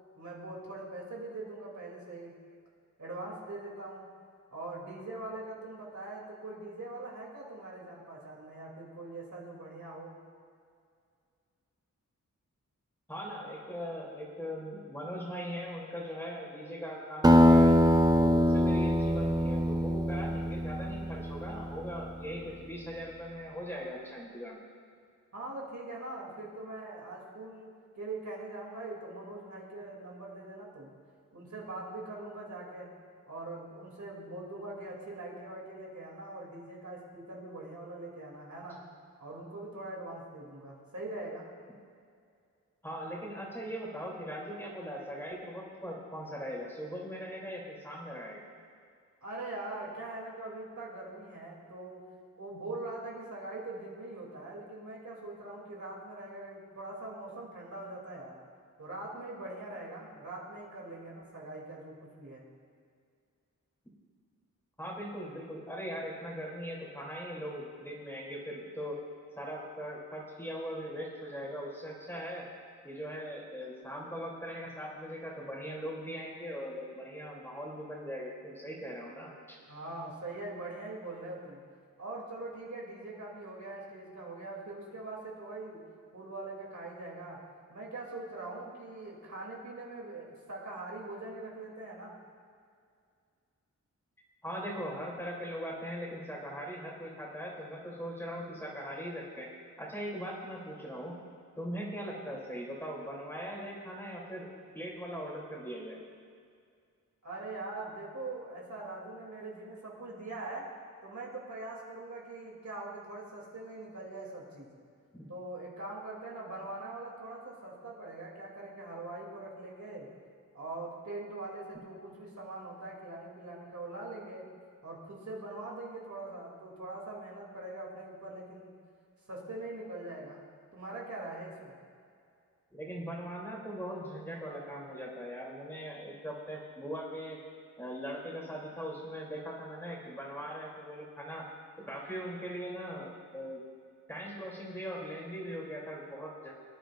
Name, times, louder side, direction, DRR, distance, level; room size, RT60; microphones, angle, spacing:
voice 1, 0.1-2.3 3.0-4.1 4.5-10.1 25.3-27.7 27.9-30.9 31.3-32.9 33.3-38.8 39.2-41.5 49.2-52.1 52.4-58.3 58.8-62.4 79.7-81.6 82.0-85.8 86.1-87.4 87.7-92.2 107.2-110.7 111.0-114.7 115.3-120.1 120.5-124.4 124.8-128.8 129.3-130.4 130.7-131.8, right 2 dB, 60° right, -3 dB, 2.9 m, -42 dB
voice 2, 13.1-17.8 18.2-24.6 42.8-48.4 64.8-69.0 69.3-72.5 72.8-79.6 94.4-99.5 99.8-101.2 101.6-104.5 104.7-106.0 115.1-115.2 132.7-137.4 137.8-141.5 141.8-143.6 144.1-146.5, equal, 5° left, -4 dB, 3.0 m, -40 dB
Acoustic guitar, 17.2-22.1, equal, 10° right, 0.6 m, -24 dB
24.5 x 10.0 x 2.5 m, 2.2 s
wide cardioid pair, 75°, 32 cm